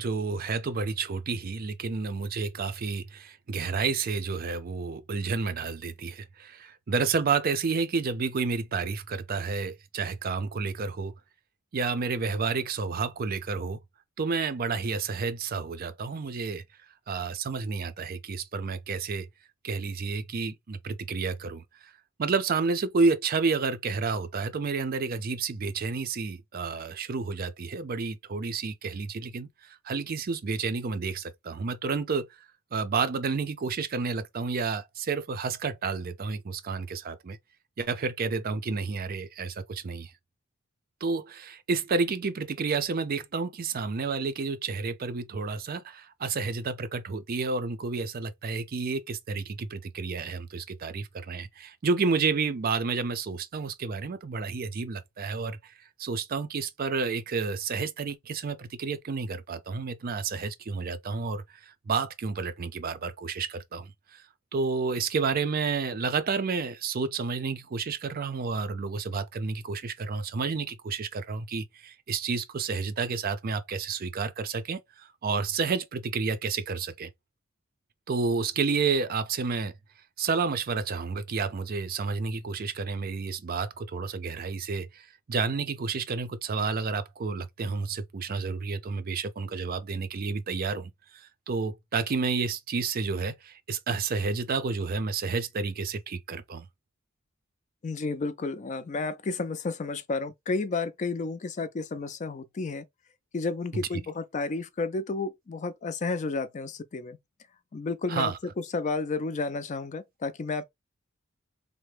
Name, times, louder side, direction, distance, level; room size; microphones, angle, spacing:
voice 1, 0.0-11.1 11.7-13.8 14.2-16.6 17.1-19.3 19.6-21.9 22.2-32.3 32.7-37.4 37.8-40.1 41.0-55.7 56.0-64.2 64.5-77.1 78.1-79.7 80.2-96.7 108.1-108.4, right 4 dB, 45° right, 0.5 m, -30 dB
voice 2, 97.8-102.8 103.3-107.2 107.7-110.6, left 3 dB, 35° left, 0.4 m, -31 dB
3.3 x 2.0 x 3.2 m
head